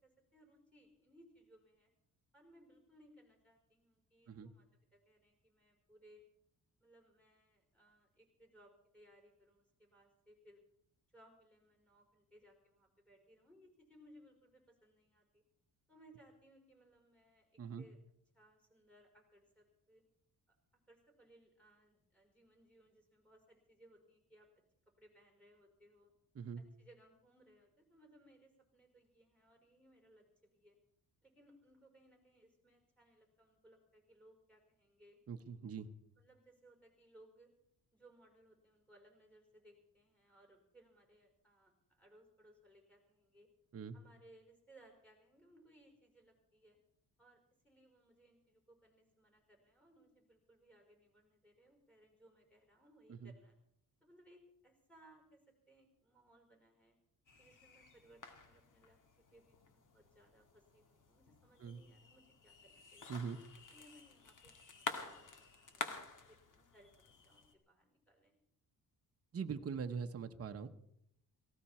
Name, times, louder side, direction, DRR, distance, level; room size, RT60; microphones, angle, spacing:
voice 1, 0.0-1.9 2.3-4.7 4.9-6.2 6.8-10.6 11.1-15.4 15.9-18.0 18.3-20.0 20.5-20.6 20.9-24.5 25.0-26.1 26.6-30.8 31.2-35.2 36.2-37.5 37.9-43.5 43.9-46.8 47.2-53.5 54.0-57.0 57.4-59.0 59.3-63.1 63.7-68.3, right 1 dB, 5° left, 2 dB, 5.0 m, -65 dB
voice 2, 35.3-35.9 43.7-44.0 53.1-53.3 61.6-61.8 63.1-63.4 69.3-70.7, right 6 dB, 40° right, 6 dB, 1.0 m, -42 dB
sound 1, 57.3-67.5, left 4 dB, 55° left, 2.0 m, -50 dB
18.5 x 16.0 x 4.3 m, 0.75 s
cardioid pair, 105°, 37 cm